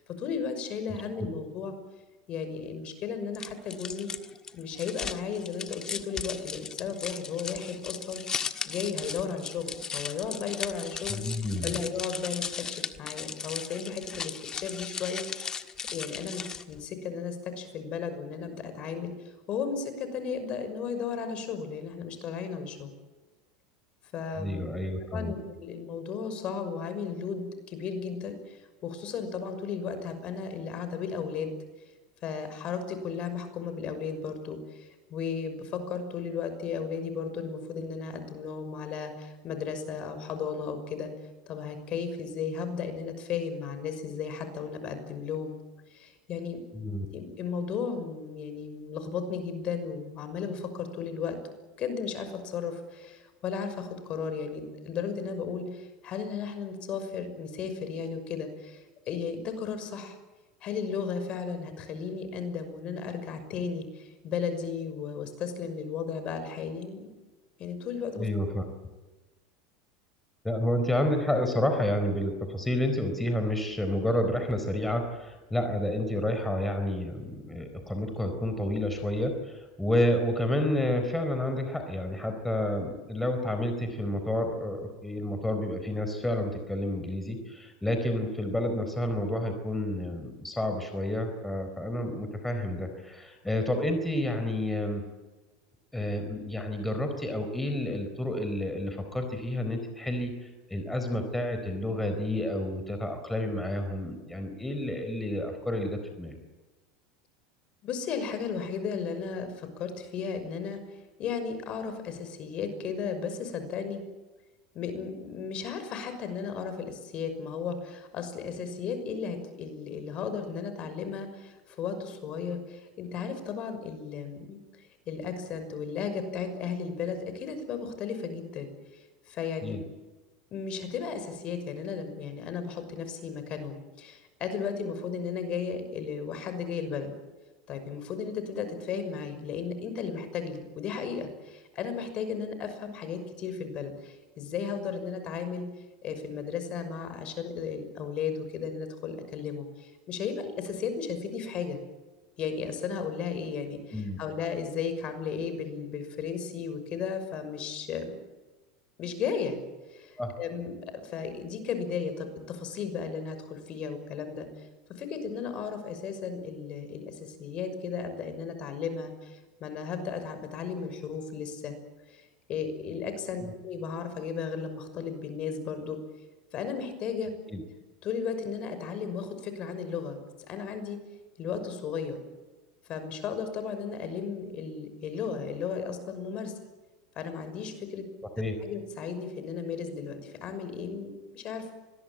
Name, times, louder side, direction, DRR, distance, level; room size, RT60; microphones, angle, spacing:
voice 1, 0.0-1.7 2.3-4.1 4.5-8.2 8.7-11.2 11.6-15.3 15.9-22.9 24.1-24.7 25.1-31.5 32.2-41.1 41.5-45.5 45.9-46.6 47.0-51.4 51.8-60.2 60.6-67.1 67.6-68.3 107.8-110.8 111.2-114.0 114.7-124.6 125.1-129.8 130.5-137.1 137.7-145.6 146.0-151.8 152.4-158.1 159.0-159.6 159.9-160.7 161.0-171.7 172.1-176.0 176.5-177.3 178.0-180.2 180.5-181.0 181.4-182.2 182.9-186.5 187.2-188.0 188.6-191.7, left 6 dB, 45° left, 9 dB, 6.0 m, -35 dB
sound 1, 3.3-16.8, left 6 dB, 25° left, 1.6 m, -37 dB
voice 2, 11.1-11.8 24.4-25.3 46.7-47.1 68.2-68.7 70.4-95.0 95.9-106.3 129.6-129.8 153.9-154.2 160.2-160.3 177.5-177.6 188.4-188.6, left 1 dB, 5° left, 5 dB, 4.3 m, -30 dB
25.5 x 21.0 x 9.0 m, 1.2 s
supercardioid pair, 115°, 3 cm